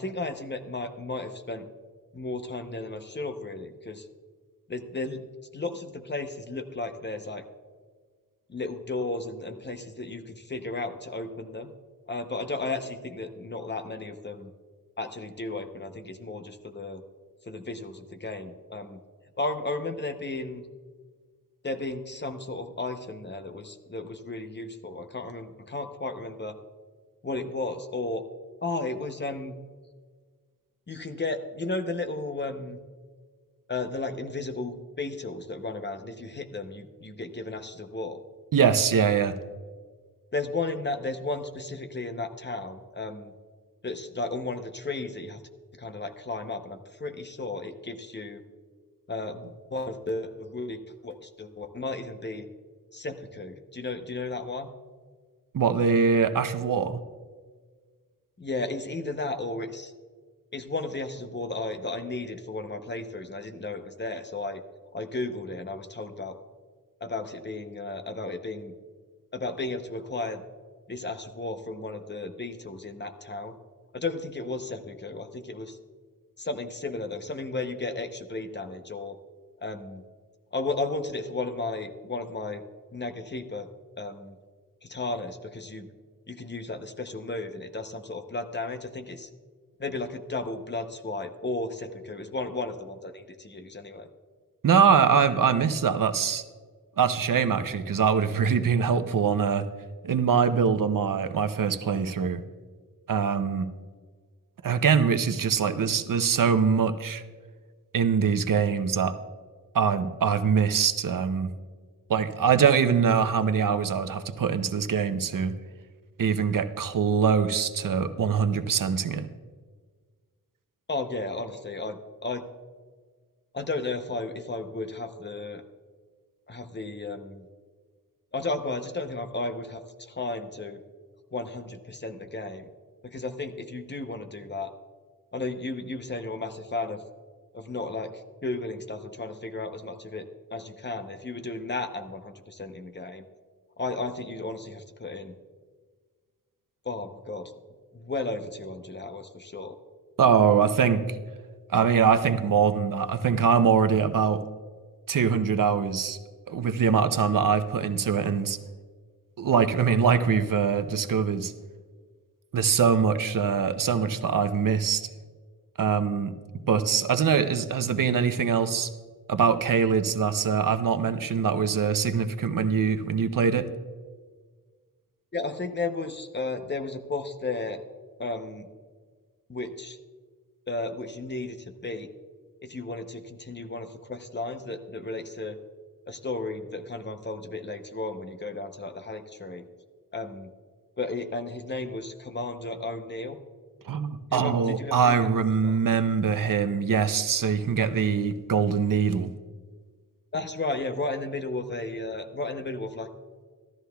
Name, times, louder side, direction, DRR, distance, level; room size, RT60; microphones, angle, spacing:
voice 1, 0.0-1.7 2.1-4.1 4.7-5.2 5.5-7.4 8.5-11.7 12.1-14.5 15.0-17.0 17.5-19.0 19.4-20.6 21.6-26.6 27.2-28.2 28.6-29.5 30.9-32.8 33.7-38.2 40.3-43.3 43.8-45.4 45.7-48.4 49.1-50.8 51.0-52.5 52.9-54.7 58.4-59.9 60.5-64.6 64.9-66.4 67.0-68.7 69.3-70.4 70.9-73.6 73.9-75.8 76.4-79.2 79.6-80.0 80.5-82.6 82.9-83.7 84.0-84.4 84.8-85.9 86.3-89.3 89.8-94.1 120.9-122.4 123.5-125.6 126.5-127.5 128.3-130.8 131.3-132.7 133.0-134.7 135.3-137.0 137.5-143.2 143.8-145.3 146.8-147.5 147.9-149.8 175.3-177.8 178.2-178.7 179.5-180.0 180.7-182.1 182.6-185.6 186.1-189.7 190.1-190.5 191.0-193.4 194.3-195.3 195.6-195.8 200.3-203.1, left 2 dB, 30° left, 7 dB, 0.7 m, -34 dB
voice 2, 38.5-39.4 55.5-57.0 94.6-96.4 97.0-99.7 100.0-102.4 103.1-103.7 104.6-107.2 107.9-109.1 109.7-111.5 112.1-115.5 116.2-119.3 150.2-151.0 151.7-154.4 155.1-156.2 156.5-158.6 159.4-161.5 162.5-165.1 165.8-166.3 166.7-168.9 169.3-173.7 193.9-199.3, right 6 dB, 70° right, 10 dB, 0.6 m, -23 dB
14.5 x 13.0 x 2.3 m, 1.5 s
wide cardioid pair, 105°, 34 cm